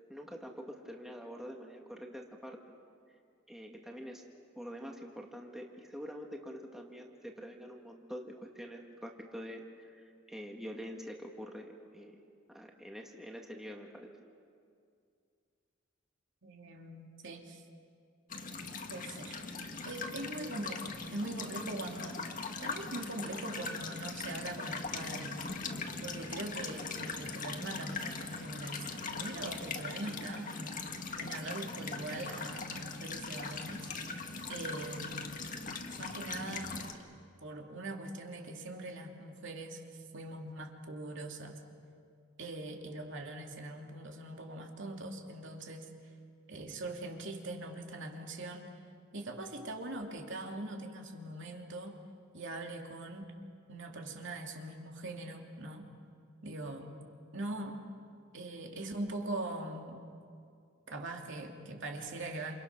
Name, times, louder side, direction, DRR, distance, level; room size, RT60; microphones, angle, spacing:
voice 1, 0.1-2.6 3.5-4.2 4.6-12.2 12.5-14.1, equal, ahead, 1 dB, 1.8 m, -46 dB
voice 2, 16.4-17.6 18.9-19.5 19.8-25.6 26.0-30.8 31.2-33.9 34.5-35.2 36.0-37.0 37.4-39.8 40.1-41.6 42.4-45.9 46.5-48.7 49.1-52.0 52.3-53.3 53.7-55.9 56.4-56.9 57.3-57.8 58.3-60.0 60.9-62.6, right 2 dB, 60° right, 2 dB, 2.8 m, -42 dB
sound 1, 18.3-36.9, left 4 dB, 40° left, 1.8 m, -41 dB
28.5 x 28.0 x 6.1 m, 2.3 s
head